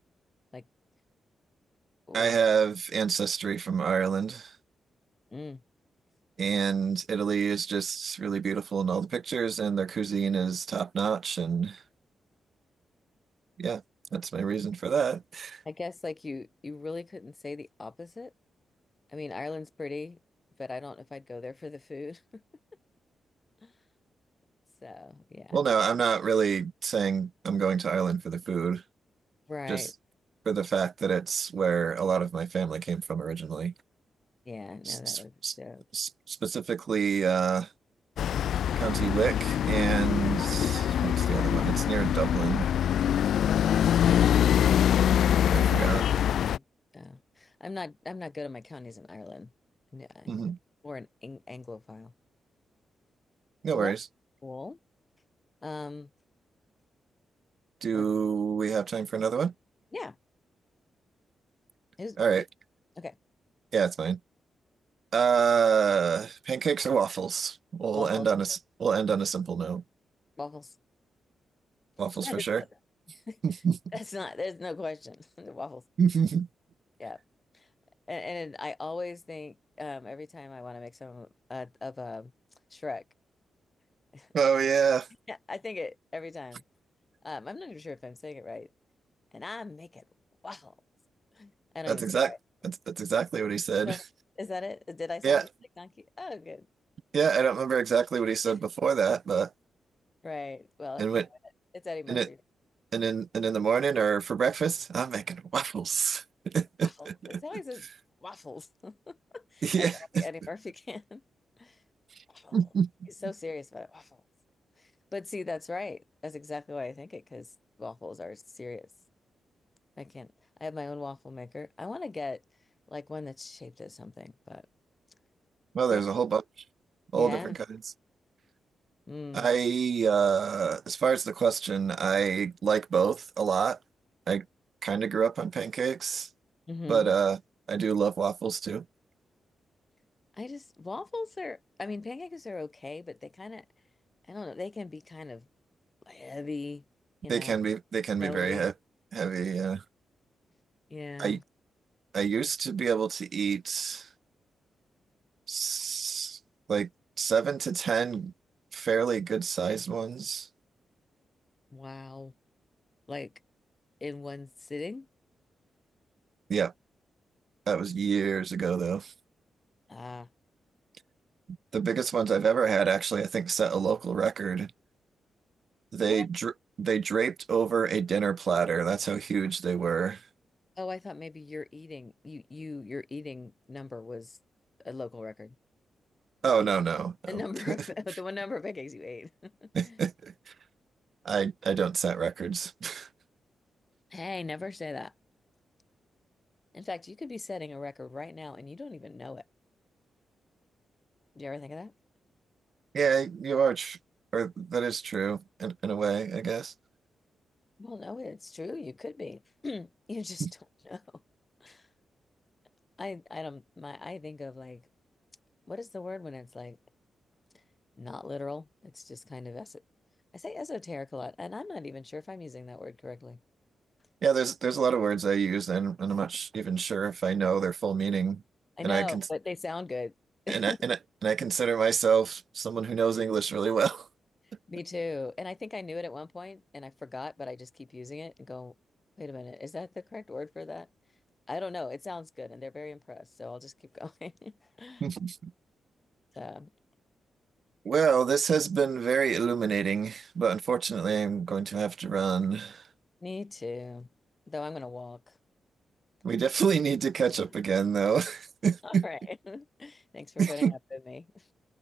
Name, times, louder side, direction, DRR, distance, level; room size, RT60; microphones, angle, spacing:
voice 1, 2.1-4.5 6.4-11.8 13.6-13.8 14.1-15.6 25.5-28.8 29.7-29.9 30.5-33.7 34.8-35.6 35.9-37.7 38.8-42.7 45.5-46.0 50.3-50.6 53.6-54.0 57.8-59.5 62.2-62.4 63.7-64.2 65.1-69.8 72.0-72.6 73.4-73.8 76.0-76.5 84.3-85.1 91.9-92.3 92.6-94.0 95.2-95.4 97.1-99.5 101.0-101.3 102.1-102.3 102.9-107.4 109.6-110.2 112.5-113.1 125.7-126.4 127.1-127.6 129.3-133.8 134.3-134.5 134.8-136.3 136.9-137.4 137.7-138.8 147.3-148.7 149.1-149.8 151.2-151.4 152.1-154.1 155.5-156.4 156.7-156.9 157.2-158.3 158.7-160.5 166.5-166.7 167.7-169.1 171.7-174.7 175.9-176.5 176.8-180.2 186.4-187.4 187.7-187.8 189.7-190.3 191.3-193.1 202.9-204.0 204.3-206.7 210.4-210.5 224.2-228.4 228.8-229.2 230.5-231.0 231.2-234.1 245.0-245.5 247.9-252.8 256.2-259.1 260.4-260.7, right 6 dB, 50° right, 2.0 m, -28 dB
voice 2, 15.6-18.3 19.1-20.2 20.6-22.4 23.6-23.7 24.8-25.6 29.5-29.9 34.4-35.3 35.6-35.8 46.5-46.6 46.9-49.5 49.9-50.5 50.8-52.1 53.7-53.9 54.4-54.8 55.6-56.1 57.9-58.0 59.9-60.2 62.0-62.4 63.0-63.2 67.9-68.3 70.4-70.7 72.2-72.4 73.1-73.4 73.9-75.8 77.0-77.2 77.5-77.7 78.1-82.3 82.7-83.0 84.1-84.3 85.3-86.6 87.2-88.7 89.3-90.0 90.4-90.7 91.3-92.4 93.8-94.0 94.4-95.5 95.8-96.7 98.5-98.6 100.2-101.2 101.7-102.4 106.8-107.9 108.2-109.9 110.1-111.2 111.6-111.8 112.3-112.6 113.2-114.2 114.8-117.5 117.8-118.9 120.0-120.3 120.6-122.4 122.9-124.6 125.9-126.0 127.2-127.6 129.1-129.5 136.7-137.1 140.4-143.6 144.3-145.5 146.1-146.8 147.2-147.5 148.2-148.7 150.9-151.4 161.7-162.3 163.1-163.3 164.0-165.1 169.9-170.3 176.0-176.3 180.8-184.4 184.8-185.5 186.4-186.7 187.3-190.0 194.1-195.1 196.7-199.4 201.3-201.9 207.8-210.5 210.8-211.0 211.6-211.8 213.0-214.8 215.7-216.8 218.0-219.8 220.3-223.4 228.8-230.1 230.5-230.9 234.7-238.7 239.2-240.9 241.5-245.1 246.3-246.7 253.2-254.1 254.5-255.3 257.4-257.5 258.8-261.5, left 3 dB, 25° left, 1.7 m, -40 dB
sound 1, 38.2-46.6, left 10 dB, 85° left, 0.3 m, -24 dB
open air
wide cardioid pair, 155°, 0 cm